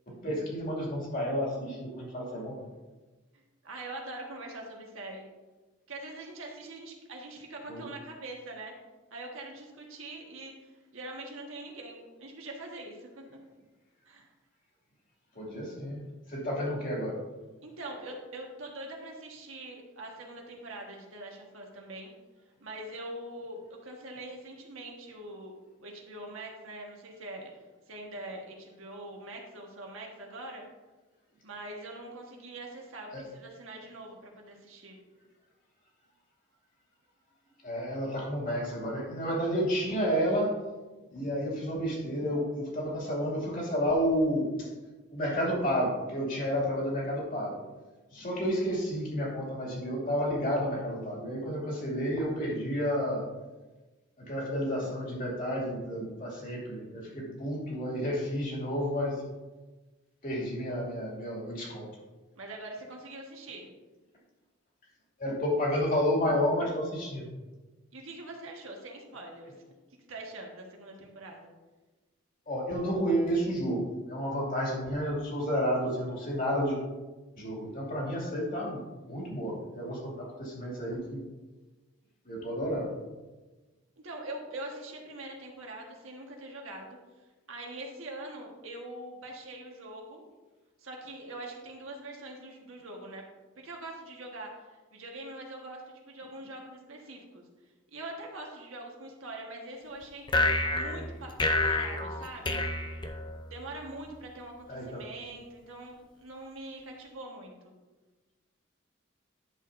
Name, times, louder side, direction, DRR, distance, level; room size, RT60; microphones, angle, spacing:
voice 1, 0.1-2.6 7.7-7.8 15.4-16.0 16.3-17.2 33.1-33.2 37.6-40.5 41.1-44.7 45.1-47.6 48.1-53.2 54.2-59.1 60.2-61.9 65.2-67.2 72.5-76.8 77.4-78.8 79.1-81.2 82.3-82.9 104.7-105.0, equal, 40° left, -4 dB, 2.5 m, -31 dB
voice 2, 3.6-5.3 5.9-8.7 9.1-13.2 14.1-14.3 17.6-22.1 22.6-25.5 25.8-30.7 31.4-35.0 62.4-63.7 67.9-69.5 70.1-71.5 84.0-87.0 87.5-90.2 90.8-93.2 93.6-97.4 97.9-100.2 100.7-101.3 101.6-102.7 103.5-107.7, right 2 dB, 80° right, 0 dB, 1.5 m, -43 dB
sound 1, 100.3-103.7, left 2 dB, 20° left, 0.5 m, -29 dB
10.5 x 6.9 x 2.7 m, 1.2 s
head